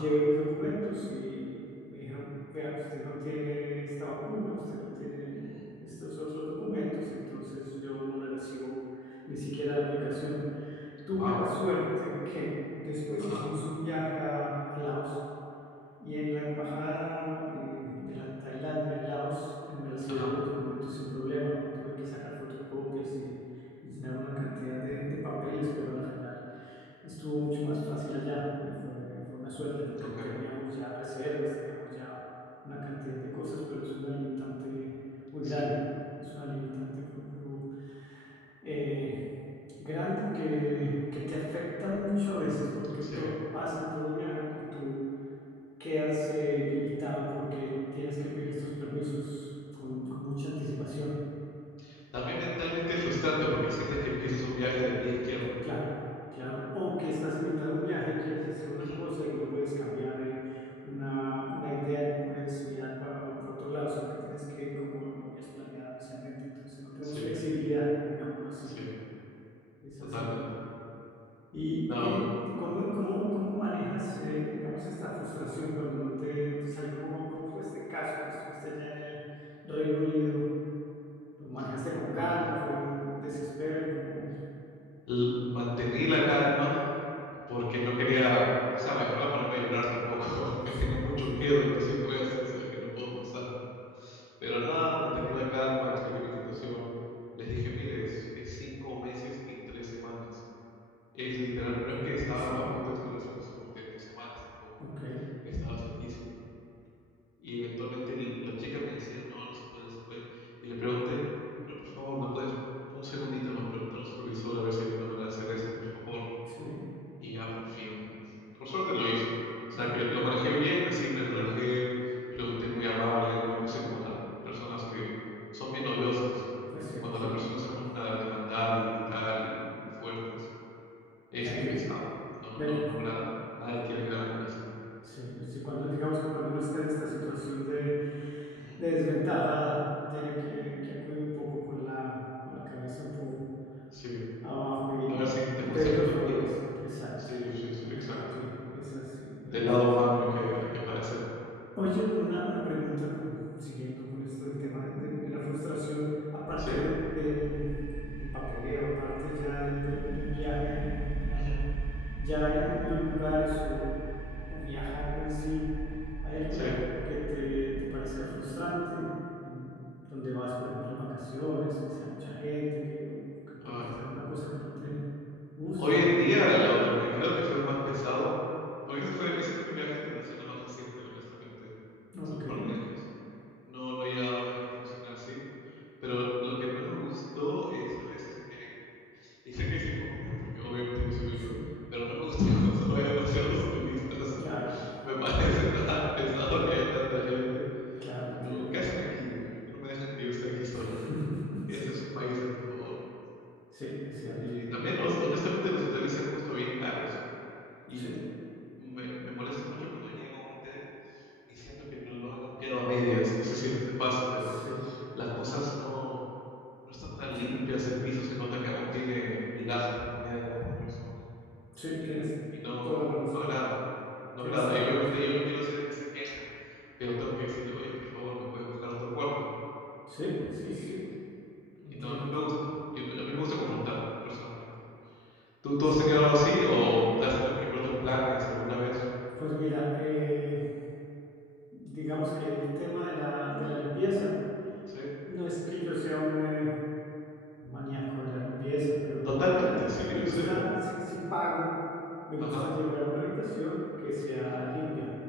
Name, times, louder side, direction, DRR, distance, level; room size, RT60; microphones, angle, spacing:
voice 1, 0.0-5.5 5.8-15.2 16.0-23.3 23.8-32.2 32.6-34.9 35.3-35.8 36.2-38.3 38.6-39.2 39.8-45.0 45.8-51.1 55.6-55.9 56.3-66.3 66.6-68.7 69.8-70.3 71.5-72.2 72.6-80.4 81.4-84.3 90.7-90.9 91.3-91.4 101.9-102.6 104.8-105.2 116.5-116.8 119.7-119.9 126.7-127.3 131.4-131.7 132.6-132.7 133.8-133.9 135.0-139.8 140.1-142.2 142.5-143.4 144.4-146.4 146.8-147.3 147.8-149.7 150.5-150.6 151.7-156.9 157.2-157.7 158.2-161.6 162.2-163.9 164.5-165.6 166.2-166.7 167.1-169.0 169.4-169.7 170.1-173.3 173.6-175.0 175.6-176.0 182.1-182.6 191.4-191.6 194.4-194.8 198.0-198.7 200.7-201.9 203.7-204.8 207.9-208.1 214.6-214.8 217.3-217.5 221.7-222.3 222.8-223.5 224.4-224.9 230.1-231.0 231.8-232.3 239.4-240.6 241.7-244.3 245.3-246.7 247.6-249.3 250.1-251.7 252.3-255.1, left 1 dB, 15° left, -10 dB, 0.3 m, -34 dB
voice 2, 5.3-5.6 11.2-11.4 13.3-13.4 20.2-20.3 29.7-30.3 35.4-35.7 43.0-43.3 51.8-55.6 58.9-59.0 67.0-67.3 68.6-68.9 70.1-70.4 71.9-72.1 82.1-82.4 85.1-86.9 87.5-88.5 88.7-93.5 94.0-96.9 97.4-100.3 101.1-104.3 105.4-106.3 107.4-111.2 111.6-112.5 112.9-116.3 117.2-118.2 118.6-119.3 119.8-124.1 124.4-125.1 125.5-126.4 127.0-130.5 131.3-132.0 132.4-134.7 138.6-138.8 143.9-144.2 145.1-145.8 146.3-146.4 147.2-148.2 149.4-151.3 156.7-156.8 161.3-161.6 166.6-166.7 173.6-173.9 175.8-178.3 178.9-181.7 182.3-182.9 183.7-185.4 186.0-188.7 189.2-191.5 191.9-194.3 194.7-197.6 198.4-200.9 201.7-203.0 204.4-207.2 207.9-208.1 208.8-210.8 211.5-214.6 214.8-216.2 216.9-221.2 222.0-222.2 222.5-222.9 223.3-223.7 224.3-226.4 227.0-229.3 230.8-231.0 231.9-232.5 232.9-234.7 235.6-239.1 244.9-245.1 249.2-250.5 252.4-252.7 254.5-254.7, left 1 dB, 75° left, -6 dB, 0.6 m, -32 dB
sound 1, 156.5-168.2, right 2 dB, 45° right, 0.4 m, -37 dB
2.3 x 2.2 x 2.8 m, 2.7 s
cardioid pair, 170°, 17 cm